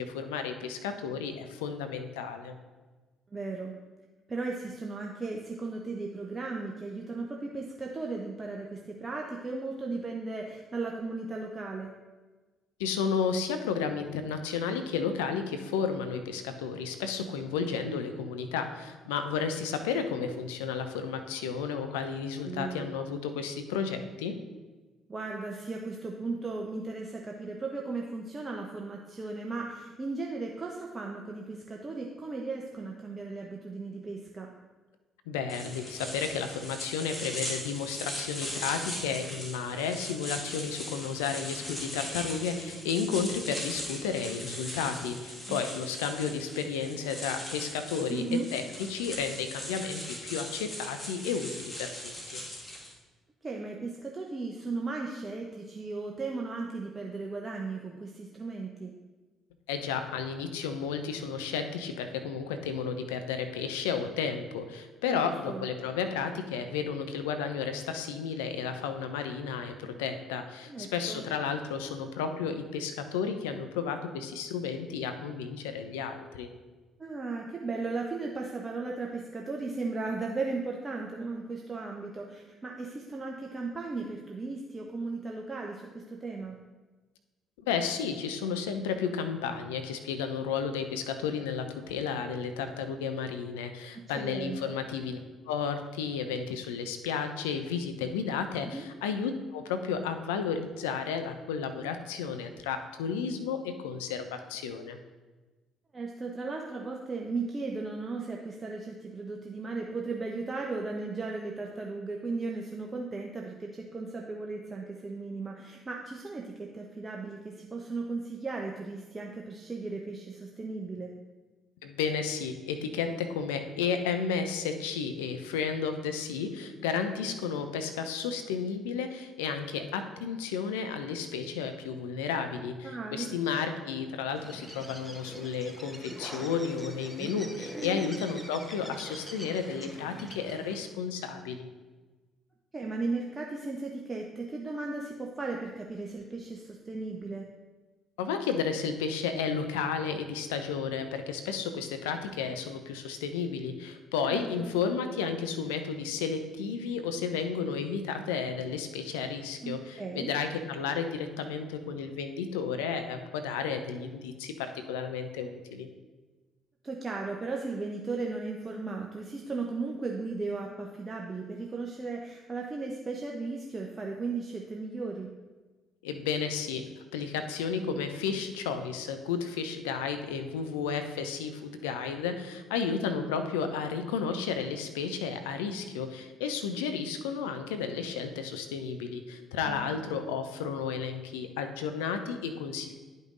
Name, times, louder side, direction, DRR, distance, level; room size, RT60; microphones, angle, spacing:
voice 1, 0.0-2.6 12.8-24.4 35.3-52.4 59.7-76.5 87.7-95.2 95.5-105.0 121.8-141.7 148.2-165.9 176.0-192.9, left 6 dB, 80° left, 8 dB, 0.5 m, -32 dB
voice 2, 3.3-3.7 4.3-11.9 22.4-22.9 25.1-34.5 45.5-45.6 48.1-48.5 53.4-58.9 65.1-65.7 70.7-71.2 77.0-86.5 93.9-94.8 98.6-98.9 105.9-121.1 132.8-133.3 137.7-138.1 142.7-147.4 154.2-154.7 159.6-160.3 166.8-175.3 189.7-189.9, right 3 dB, 30° right, 0 dB, 0.8 m, -36 dB
sound 1, 35.5-52.9, left 1 dB, 25° left, 1.9 m, -40 dB
Bird, 134.3-140.9, right 1 dB, ahead, 1.0 m, -44 dB
10.5 x 5.3 x 2.6 m, 1.3 s
hypercardioid pair, 50°, 0 cm